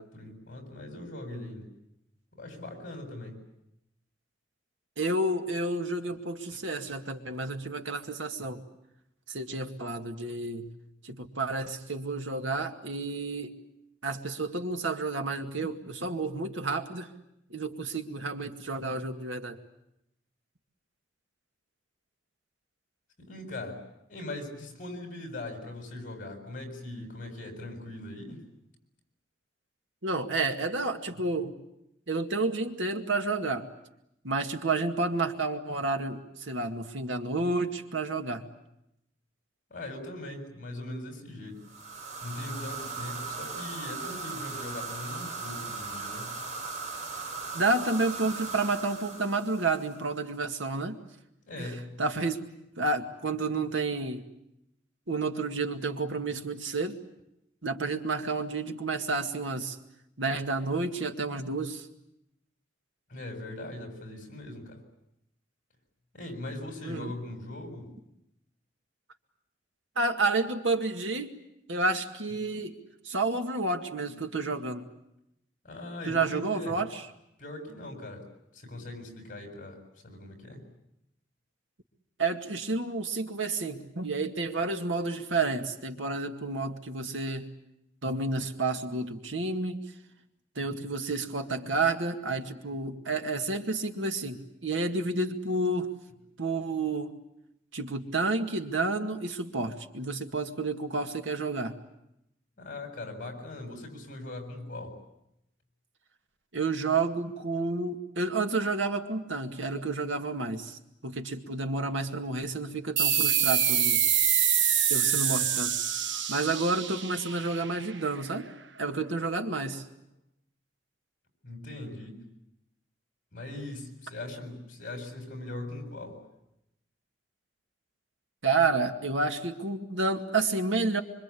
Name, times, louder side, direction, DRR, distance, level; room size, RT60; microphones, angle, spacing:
voice 1, 0.0-1.7 2.3-3.4 23.2-23.8 24.1-28.4 39.7-41.7 42.2-46.4 51.4-52.0 63.1-64.8 66.1-67.9 75.6-76.8 77.4-78.3 78.5-80.7 102.6-105.0 121.4-122.2 123.3-126.2, left 2 dB, 45° left, 4 dB, 7.3 m, -40 dB
voice 2, 5.0-8.6 9.3-10.7 11.0-13.5 14.0-17.1 17.5-19.6 30.0-31.5 32.1-33.7 34.2-38.5 47.5-51.0 51.6-51.7 52.0-52.4 52.8-54.3 55.1-57.0 57.6-59.8 60.2-61.9 66.8-67.1 70.0-71.4 71.7-72.8 73.0-74.9 76.1-77.0 82.2-87.5 88.0-89.9 90.6-95.9 96.4-97.1 97.7-101.8 106.5-114.1 114.9-118.5 118.8-119.8 128.4-131.0, right 3 dB, 85° right, 5 dB, 2.1 m, -30 dB
sound 1, 41.6-50.2, right 4 dB, 40° right, 3.8 m, -38 dB
sound 2, 113.0-118.1, right 9 dB, 70° right, 1.2 m, -26 dB
25.5 x 25.5 x 8.6 m, 0.83 s
head